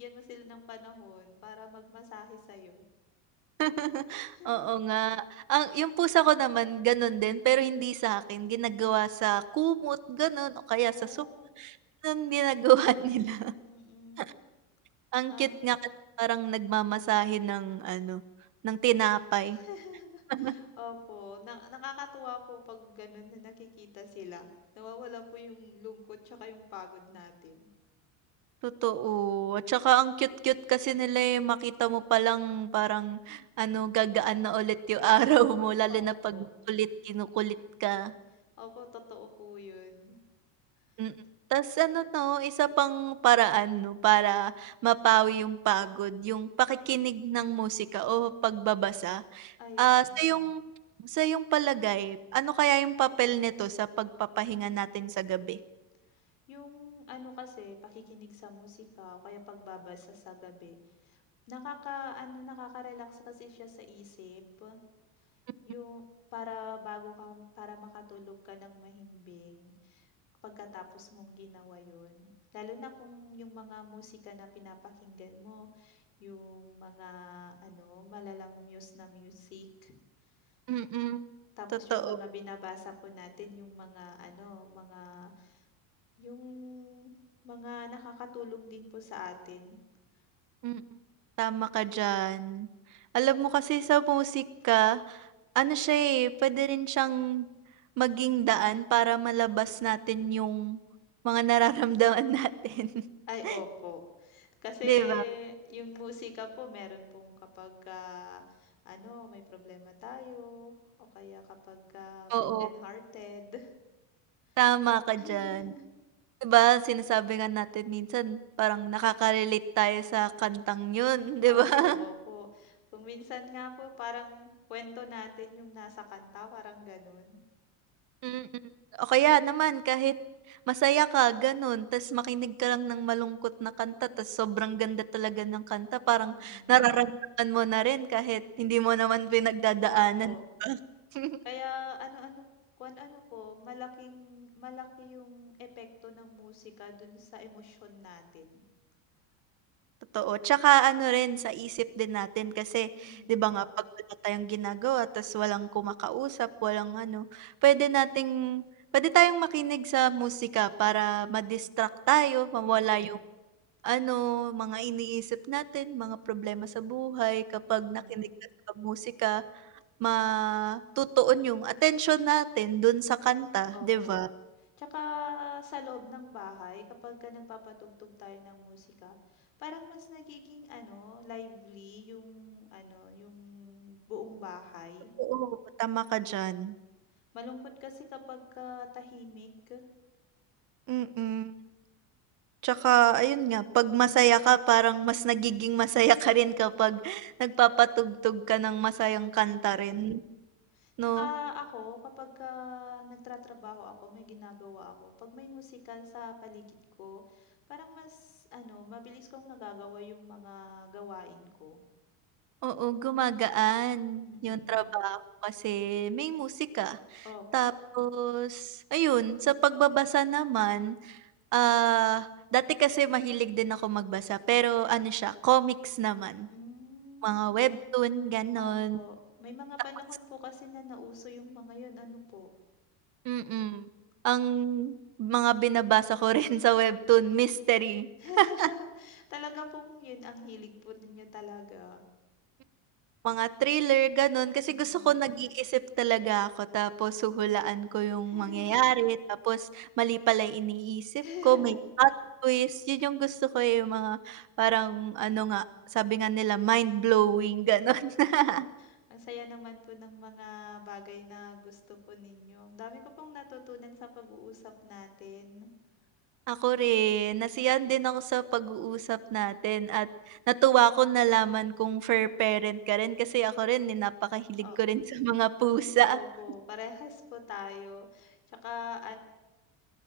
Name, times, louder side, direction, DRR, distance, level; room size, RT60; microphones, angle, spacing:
voice 1, 0.0-2.8 4.3-4.7 10.8-11.6 13.6-14.4 15.3-15.6 19.5-24.5 24.8-27.7 35.9-36.1 36.3-36.5 38.6-40.2 49.6-50.5 56.5-60.8 61.1-61.2 61.5-64.8 65.6-66.0 66.3-70.1 70.4-79.9 81.6-85.6 86.2-87.1 87.4-89.8 103.3-113.7 115.2-115.8 121.5-127.4 136.2-136.8 139.8-140.4 141.4-142.4 142.8-148.6 153.1-153.6 162.6-163.1 167.7-168.3 173.7-174.2 174.8-185.1 187.3-189.8 199.5-200.1 200.7-211.8 214.2-214.9 217.2-217.4 226.5-227.4 228.6-232.5 238.2-242.0 244.7-245.1 248.3-248.8 251.2-251.8 259.1-265.7 274.6-274.8 276.0-279.2, left 7 dB, 85° left, 10 dB, 4.1 m, -44 dB
voice 2, 3.6-11.1 11.6-11.8 12.0-13.5 14.2-14.3 15.1-15.8 16.2-18.2 18.6-19.6 20.3-20.5 28.6-37.5 37.8-38.1 41.0-41.1 41.5-50.6 51.0-54.1 54.4-55.6 80.7-81.2 81.9-82.2 90.6-90.8 91.4-92.7 93.1-95.3 95.5-97.5 98.0-100.8 101.2-102.9 103.4-103.6 104.8-105.2 112.3-112.7 114.6-115.7 116.4-122.1 128.2-128.5 129.0-130.1 130.7-140.3 140.6-140.8 141.1-141.4 150.1-153.8 154.2-158.6 158.9-163.2 163.8-168.3 168.8-169.4 170.0-174.3 185.2-186.7 190.9-191.5 192.6-200.2 201.0-201.3 212.6-217.2 217.5-221.2 221.5-226.5 227.2-229.0 233.2-233.9 234.2-238.1 238.4-238.7 243.2-252.1 252.4-255.6 255.9-258.7 266.5-276.2, right 14 dB, 45° right, 15 dB, 1.3 m, -27 dB
22.5 x 16.5 x 7.6 m, 1.1 s
supercardioid pair, 135°, 42 cm